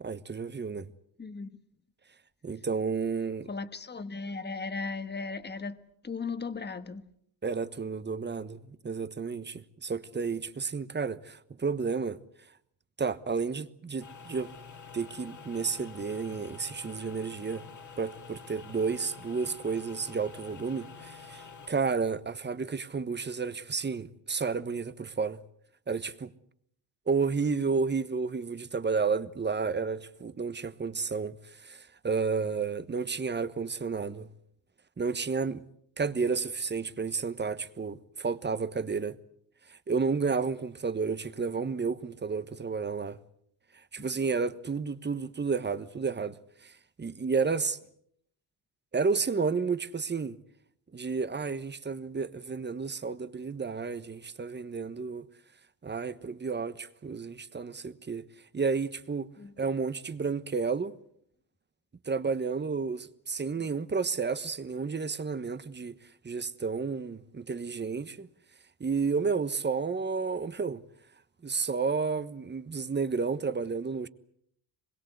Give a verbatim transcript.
Aí tu já viu, né? Uhum. Então, Colapsou, né? Era, era, era, era turno dobrado. era turno dobrado, exatamente. Só que daí, tipo assim, cara, o problema, tá, além de, de, de eu ter que me exceder em, em sentidos de energia pra, por ter dois, duas coisas de alto volume, cara, a fábrica de kombuchas era tipo assim, só era bonita por fora. Era tipo horrível, horrível, horrível de trabalhar lá, lá era tipo, não tinha condição, ah, não tinha ar-condicionado. Não tinha cadeira suficiente pra gente sentar, tipo, faltava cadeira. Eu não ganhava um computador, eu tinha que levar o meu computador pra trabalhar lá. Tipo assim, era tudo, tudo, tudo errado, tudo errado. E, e era, era o sinônimo, tipo assim, de, ai, a gente tá vende- vendendo saudabilidade, a gente tá vendendo, ai, probióticos, a gente tá não sei o quê. E aí, tipo, é um monte de branquelo trabalhando sem nenhum processo, sem nenhum direcionamento de gestão inteligente. E, o meu, só, o meu, só os negrão trabalhando no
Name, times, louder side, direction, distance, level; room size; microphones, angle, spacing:
voice 1, 0.0-0.9 2.4-3.5 7.4-12.2 13.0-14.5 14.9-17.7 18.0-25.4 25.9-26.3 27.1-34.3 35.0-35.6 36.0-39.2 39.7-43.2 43.9-47.8 48.9-50.4 50.9-55.3 55.8-58.2 58.5-59.3 59.6-60.9 62.0-65.9 66.2-68.3 68.8-70.8 71.4-74.1, right 5 dB, 25° right, 1.2 m, -31 dB
voice 2, 1.2-1.6 3.5-5.8 6.0-7.1 44.0-44.1 59.4-59.5, left 4 dB, 25° left, 1.5 m, -37 dB
sound 1, 14.0-21.7, left 5 dB, 45° left, 2.5 m, -48 dB
26.5 x 22.0 x 8.0 m
cardioid pair, 115°, 42 cm